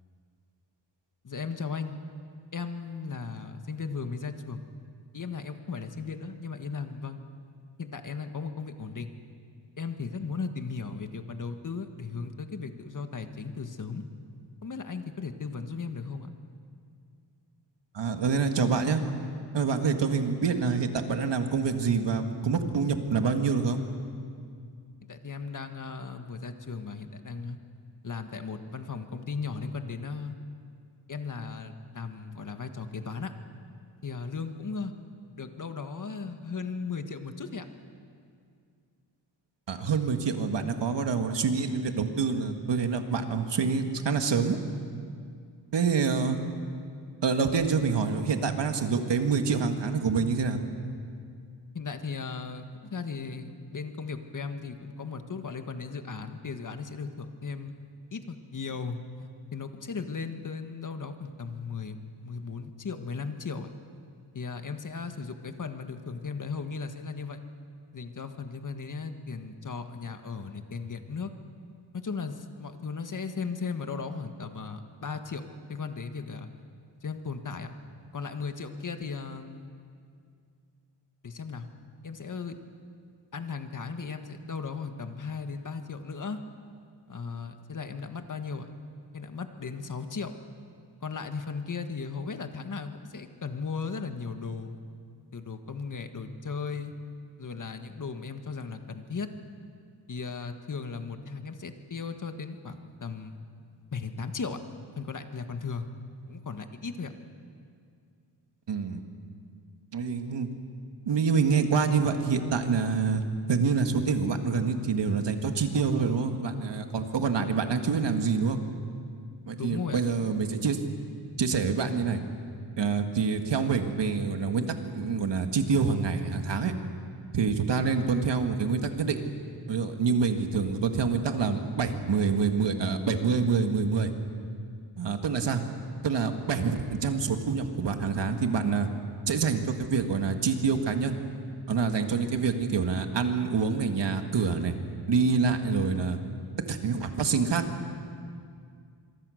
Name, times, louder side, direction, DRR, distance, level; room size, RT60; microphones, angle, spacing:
voice 1, 1.2-1.9 2.5-4.6 5.1-7.2 7.8-9.1 9.8-14.0 14.6-16.3 25.0-27.6 28.0-30.4 31.1-33.3 34.0-34.9 35.4-37.6 51.7-57.7 58.1-63.7 64.3-67.4 67.9-71.3 71.9-75.4 75.7-76.5 77.0-77.7 78.1-79.7 81.2-81.7 82.0-82.6 83.3-86.4 87.1-88.7 89.1-90.3 91.0-94.8 95.3-97.0 97.4-99.3 100.1-103.4 103.9-104.6 105.0-105.9 106.3-107.1 119.6-120.0, left 5 dB, 45° left, 7 dB, 1.7 m, -36 dB
voice 2, 17.9-19.0 19.5-23.8 39.7-44.6 45.7-46.4 47.2-50.6 108.7-109.0 109.9-110.5 111.1-113.2 113.5-118.6 119.4-120.8 121.4-122.2 122.8-126.7 127.3-129.2 129.7-134.1 135.0-135.6 136.0-138.9 139.3-141.2 141.7-144.7 145.1-146.2 146.7-147.6, right 5 dB, 75° right, 6 dB, 1.9 m, -26 dB
26.5 x 23.0 x 6.5 m, 2.2 s
wide cardioid pair, 105°, 43 cm